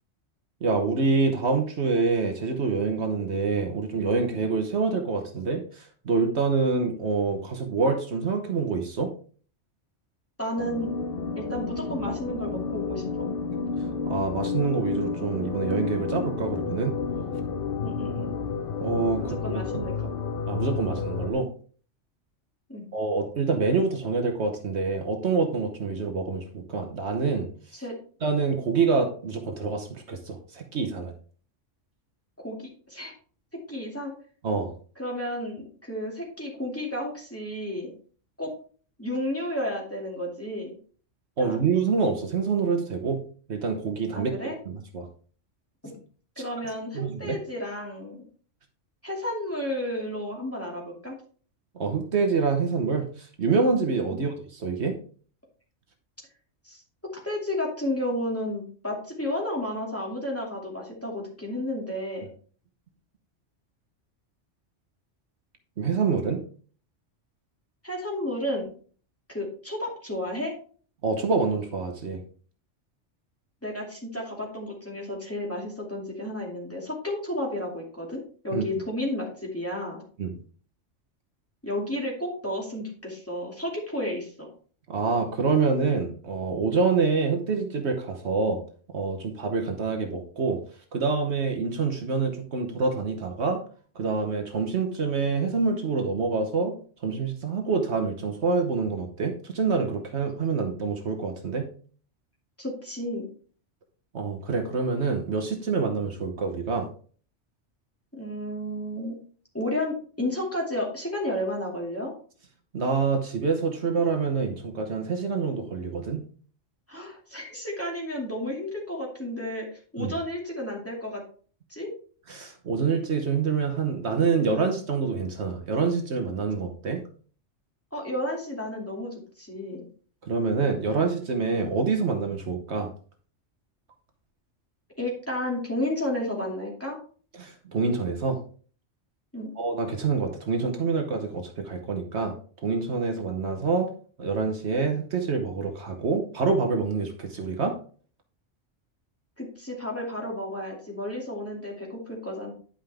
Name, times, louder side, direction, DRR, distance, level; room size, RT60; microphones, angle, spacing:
voice 1, 0.6-9.1 14.1-17.0 18.8-19.9 20.5-21.5 22.9-27.5 28.2-31.1 34.4-34.7 41.4-43.2 43.5-44.3 44.7-45.1 46.9-47.4 51.7-55.0 65.8-66.4 71.0-72.2 78.5-78.6 80.2-80.4 84.9-88.6 88.9-90.6 90.9-93.6 93.9-96.8 97.0-101.7 104.1-106.9 112.7-116.2 120.0-120.1 122.3-127.0 130.2-132.9 137.4-138.4 139.6-142.3 142.6-143.9 144.2-147.7, right 4 dB, 65° right, 4 dB, 1.3 m, -26 dB
voice 2, 10.4-10.9 11.4-13.3 17.8-18.3 19.2-20.2 22.7-22.8 27.8-28.0 32.4-33.1 33.5-34.1 35.0-37.9 38.4-38.5 39.0-40.8 41.4-41.6 44.1-44.6 45.8-45.9 46.4-48.2 49.0-51.2 56.6-56.8 57.2-62.3 67.8-68.7 69.3-70.5 73.6-80.0 81.6-84.5 102.6-103.3 108.1-109.2 109.5-112.1 116.9-119.7 119.9-121.2 121.7-121.9 127.9-129.9 135.0-137.0 139.3-139.5 149.4-152.5, left 1 dB, 10° left, -2 dB, 2.4 m, -32 dB
sound 1, 10.6-21.3, left 5 dB, 50° left, 0.9 m, -31 dB
10.0 x 5.6 x 3.4 m, 0.43 s
omnidirectional pair, 1.3 m